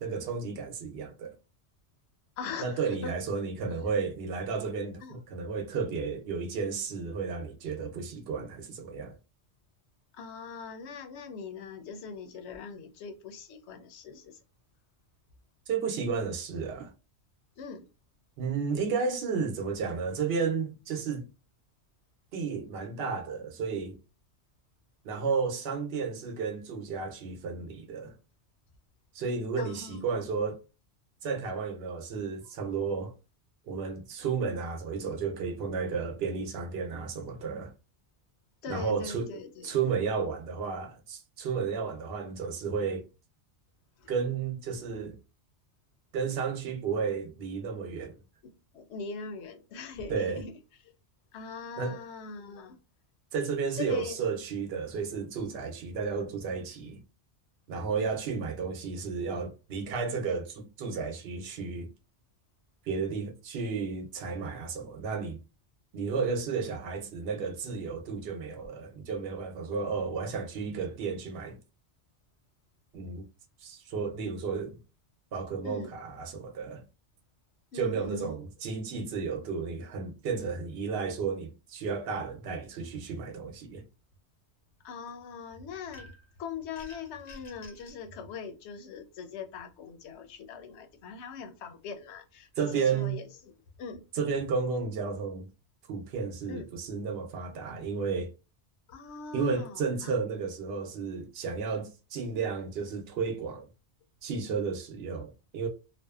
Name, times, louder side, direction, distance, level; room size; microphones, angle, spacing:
voice 1, 0.0-1.3 2.6-9.2 15.7-16.9 18.4-21.3 22.3-24.0 25.0-28.1 29.1-30.6 31.2-33.1 33.7-37.7 38.7-39.3 39.6-43.1 44.1-45.2 46.1-48.1 50.1-50.4 51.8-52.0 53.3-57.0 57.7-61.9 62.9-65.4 65.9-71.6 72.9-73.3 73.6-74.8 75.3-76.8 77.7-83.8 92.6-93.2 94.1-95.5 95.9-98.3 99.3-103.7 104.2-105.7, right 5 dB, 65° right, 0.8 m, -32 dB
voice 2, 2.4-3.1 5.0-5.2 10.1-14.4 17.6-17.9 29.6-30.1 38.6-39.8 44.0-44.1 48.4-50.9 51.3-52.8 53.8-54.2 58.0-58.2 75.6-76.0 77.7-78.4 84.8-93.5 93.8-94.0 96.5-96.7 98.9-100.1, left 5 dB, 75° left, 0.9 m, -42 dB
sound 1, 85.9-86.3 86.8-88.0, left 2 dB, 45° left, 0.6 m, -50 dB
2.6 x 2.1 x 2.3 m
omnidirectional pair, 1.2 m